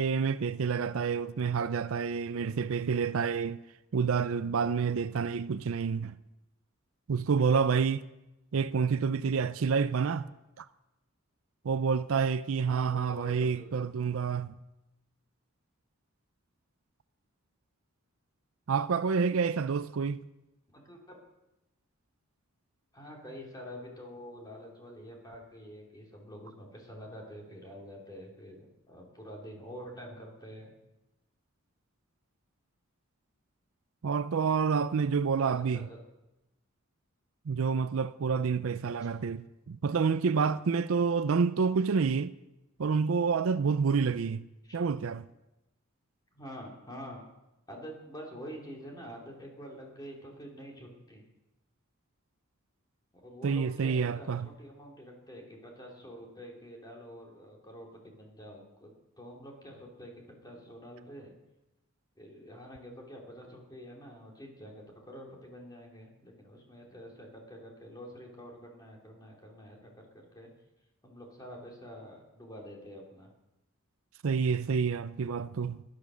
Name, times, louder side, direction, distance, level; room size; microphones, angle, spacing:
voice 1, 0.0-3.6 3.9-6.2 7.1-8.0 8.5-10.3 10.6-10.7 11.6-14.6 18.7-20.3 34.0-35.9 37.5-42.3 42.8-44.4 44.7-45.3 53.4-54.5 74.2-75.8, right 5 dB, 70° right, 0.5 m, -28 dB
voice 2, 12.7-13.7 20.7-21.2 22.9-30.7 35.5-36.0 44.6-44.8 46.3-47.2 47.7-51.2 53.2-58.9 59.2-61.3 62.2-70.5 71.0-73.3, equal, 20° left, 2.9 m, -47 dB
15.5 x 10.5 x 6.2 m
head